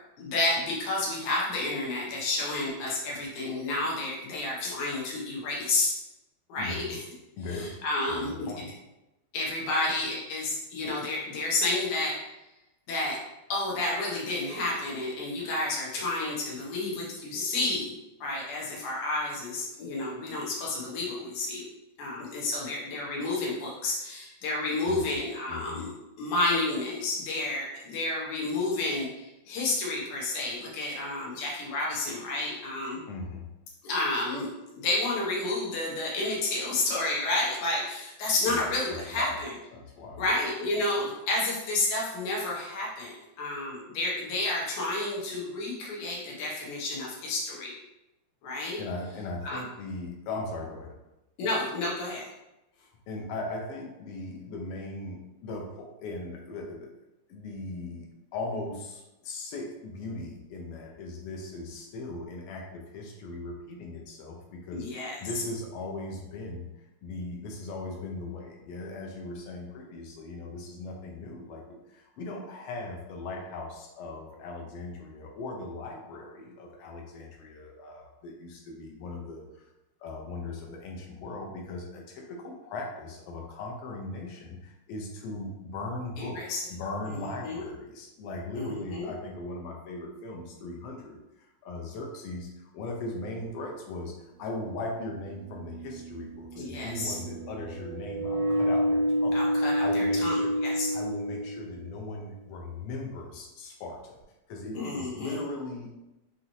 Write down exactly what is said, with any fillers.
that because we have the internet that's showing us everything now they they are trying to erase, right? Mhm. Yeah, um, good point. Everybody is, you know, they're they're saying that that oh that really didn't happen and, and you guys are trying to believe what you see, right? As if our eyes is, you know, we don't supposed to believe what we see. Um, and so they're they're removing books, they're removing um, Mhm. monuments, they're they're removing history per se. Look at um, Jackie Robinson, right? Um, Mhm. um, they want to remove the the Emmett Till story, right? Like that's not Yeah, really what that's wild. happened, That's wild. right? You know, as if this stuff never happened. Um, they're they are trying to recreate the definition of history, right? And I and I Uh, think the oh, I'm sorry, go ahead. no, no, go ahead. And I I think the the main the po and the the the almost sick beauty in that is this is still an active history repeating itself because this Yes. has always been the this has always been the way. Yeah, as you were saying previously, you know, this is nothing new. Like we we don't have the lighthouse of Alexandria or the library of Alexandria uh, that used to be one of the uh, wonders of the ancient world because a typical practice of a conquering nation is to burn books, Erase burn it. libraries. Like literally, Mm-hmm. I think of one of my favorite films, three hundred. Uh, Xerxes, one of his main threats was, I will wipe your name from the history books, and anyone Yes. that utters your name, I'll cut out their tongue. I'll cut I out will their make sure tongue. I Yes. will make sure that no one remembers Sparta because it, it is Mm-hmm. literally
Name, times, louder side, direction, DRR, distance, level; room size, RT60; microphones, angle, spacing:
voice 1, 0.2-5.9 6.5-7.0 7.5-8.7 9.3-12.2 12.9-13.2 13.5-17.9 18.2-21.7 22.0-33.0 33.8-34.5 34.7-39.5 40.2-47.7 48.4-48.8 49.4-49.6 51.4-52.2 64.7-65.2 86.2-86.6 87.1-87.6 88.6-89.1 96.6-97.2 99.3-100.9 104.7-105.4, left 2 dB, 85° left, -4 dB, 2.5 m, -30 dB
voice 2, 6.5-6.9 7.4-7.7 8.1-8.6 24.9-25.1 25.5-25.8 33.1-33.4 38.5-38.7 39.1-39.4 39.7-40.2 48.8-50.9 52.8-56.9 57.3-58.1 58.3-66.7 67.0-71.6 71.9-79.7 80.0-100.5 100.9-104.2 104.5-106.0, left 2 dB, 70° left, 0 dB, 1.5 m, -38 dB
sound 1, 93.5-93.6 95.1-101.9, equal, 75° right, 1.7 m, -29 dB
5.6 x 3.0 x 2.7 m, 0.95 s
omnidirectional pair, 3.4 m